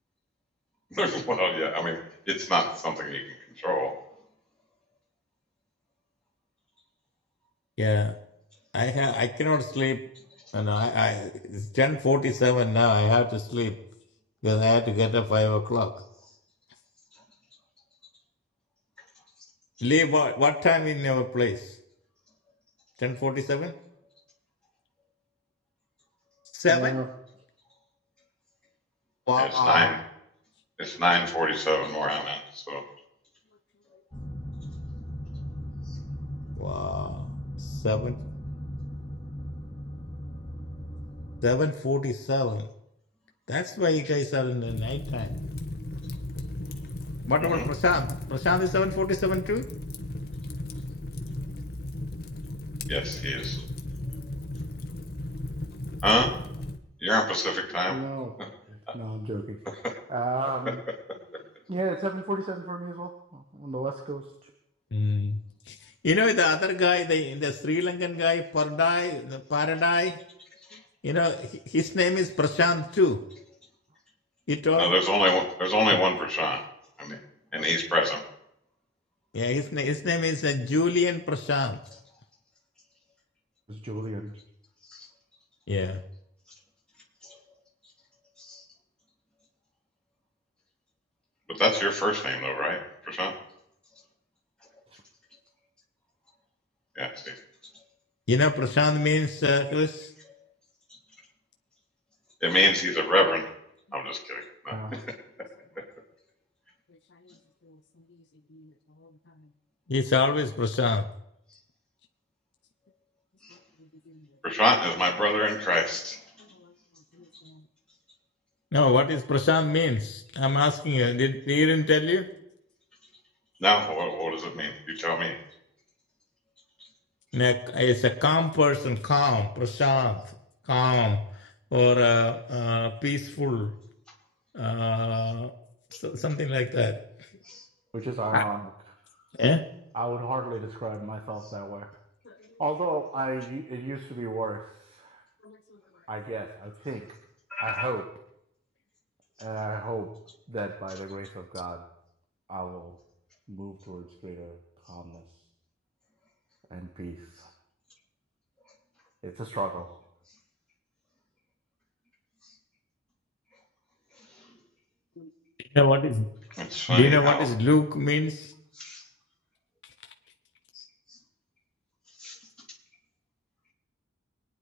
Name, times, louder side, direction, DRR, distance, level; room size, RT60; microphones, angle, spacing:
voice 1, 0.9-2.0 2.3-3.9 29.4-30.0 30.8-32.8 47.5-47.6 52.9-53.6 56.0-56.3 57.0-58.0 58.4-58.5 59.8-60.0 70.7-70.8 74.8-76.6 77.0-77.2 77.5-78.2 84.9-85.1 88.5-88.6 91.5-93.3 96.9-97.3 102.4-103.4 103.9-105.0 114.4-116.2 123.6-125.3 137.5-137.6 147.5-147.8 166.6-167.5 168.8-169.0 172.2-172.3, left 1 dB, 5° left, -2 dB, 2.7 m, -26 dB
voice 2, 7.8-8.2 8.7-10.0 10.5-13.8 14.4-15.9 19.8-21.7 23.0-23.7 26.5-27.0 29.3-30.0 36.6-37.2 37.8-38.1 41.4-42.7 43.5-45.4 47.3-49.7 64.9-65.4 65.7-65.8 66.0-70.2 71.0-73.2 74.5-74.9 79.3-81.8 85.7-86.0 98.3-100.1 108.5-108.6 109.9-111.1 118.7-122.3 127.3-130.2 130.7-131.2 131.7-133.7 134.5-135.5 136.0-137.0 138.3-138.4 139.4-139.7 145.4-145.6 165.2-165.3 165.7-166.3 166.9-168.5 170.7-170.8, left 3 dB, 70° left, 6 dB, 0.7 m, -24 dB
voice 3, 26.7-27.1 57.9-58.4 58.7-59.6 60.1-60.8 61.7-64.5 83.7-84.4 104.7-105.0 137.9-138.6 139.9-141.9 142.6-145.2 146.1-147.2 147.6-148.1 149.4-150.1 150.5-151.8 152.5-152.9 153.5-154.6 154.9-155.2 156.7-157.5 159.2-160.0, right 2 dB, 30° right, 5 dB, 1.0 m, -33 dB
sound 1, 34.1-41.6, equal, 20° left, 2.7 m, -37 dB
Fire, 44.7-56.8, left 1 dB, 50° left, 1.1 m, -36 dB
23.5 x 9.8 x 4.8 m, 0.76 s
head